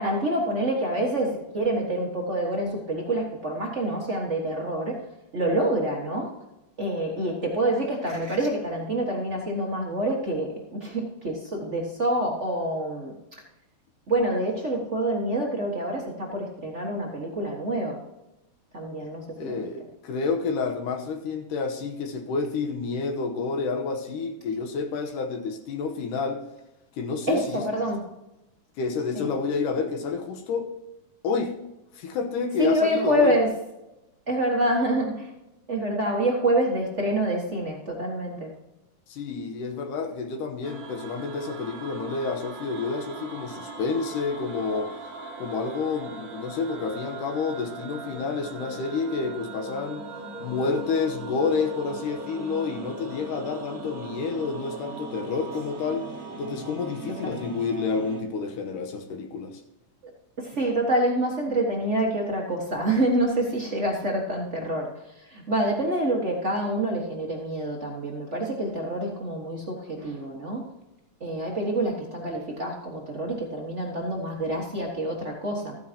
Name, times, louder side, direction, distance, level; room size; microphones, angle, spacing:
voice 1, 0.0-5.0 5.3-6.3 6.8-13.1 14.1-18.0 18.7-19.6 27.3-28.0 29.1-29.3 32.6-33.5 34.3-35.3 35.7-38.5 57.2-57.4 60.4-70.6 71.2-75.8, right 1 dB, 65° right, 0.7 m, -27 dB
voice 2, 19.4-26.4 27.0-27.6 28.8-30.7 31.2-31.5 32.0-33.3 39.1-44.9 45.4-50.0 50.4-56.1 56.4-59.6, left 4 dB, 75° left, 2.4 m, -29 dB
sound 1, 40.6-58.2, right 3 dB, 50° right, 1.0 m, -40 dB
14.0 x 9.5 x 2.9 m
omnidirectional pair, 4.0 m